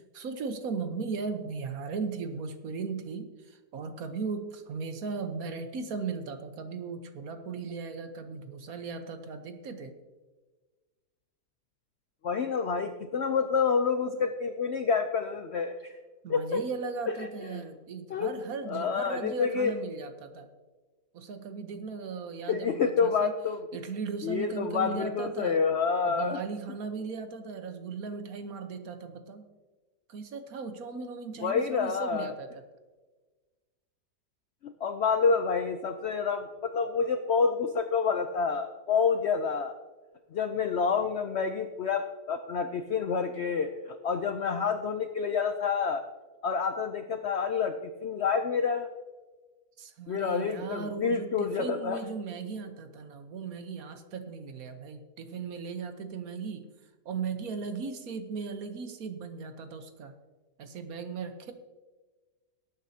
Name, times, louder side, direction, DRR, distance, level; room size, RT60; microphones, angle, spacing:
voice 1, 0.1-9.9 16.2-20.5 21.1-23.3 23.7-25.6 26.0-29.4 30.1-32.6 49.8-56.6 57.0-60.1 60.6-61.5, right 5 dB, 60° right, 7 dB, 1.3 m, -37 dB
voice 2, 12.2-16.0 16.3-16.6 17.1-17.2 17.4-17.6 18.1-18.3 18.7-19.7 22.5-23.6 24.2-26.4 31.4-32.3 34.6-39.7 40.3-46.0 46.4-48.9 50.1-52.0, left 5 dB, 65° left, 8 dB, 0.6 m, -28 dB
18.0 x 9.2 x 2.8 m, 1.3 s
omnidirectional pair, 1.8 m